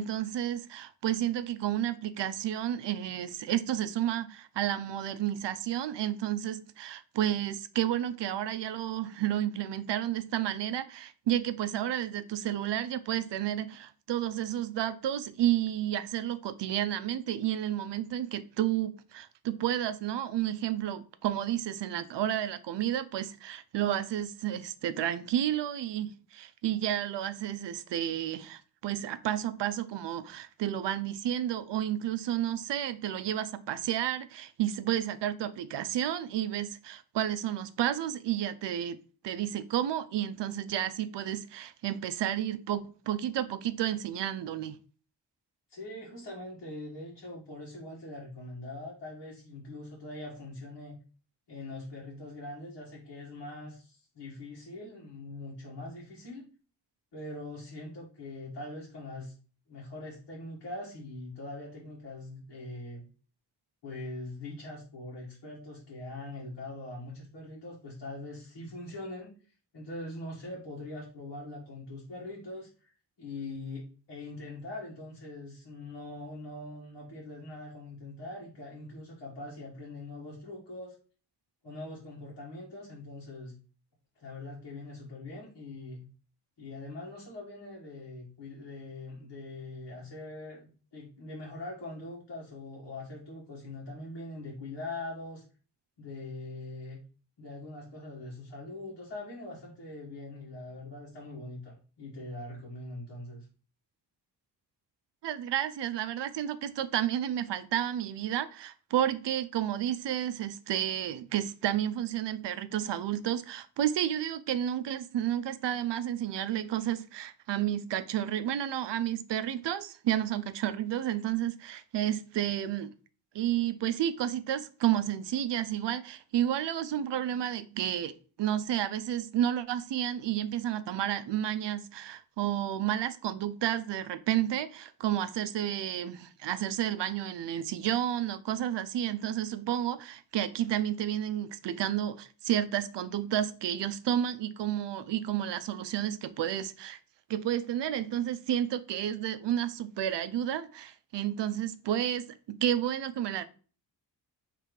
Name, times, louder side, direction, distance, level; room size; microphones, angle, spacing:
voice 1, 0.0-39.0 39.2-44.8 105.2-122.9 123.3-147.0 147.3-153.5, right 11 dB, 85° right, 0.5 m, -31 dB
voice 2, 45.7-51.0 51.5-56.4 57.1-59.3 59.7-63.0 63.8-69.3 69.7-72.9 73.2-80.9 81.6-83.5 84.1-86.0 86.6-95.4 96.0-97.0 97.4-103.4, left 2 dB, 80° left, 1.7 m, -42 dB
5.1 x 3.3 x 3.1 m
wide cardioid pair, 175°, 41 cm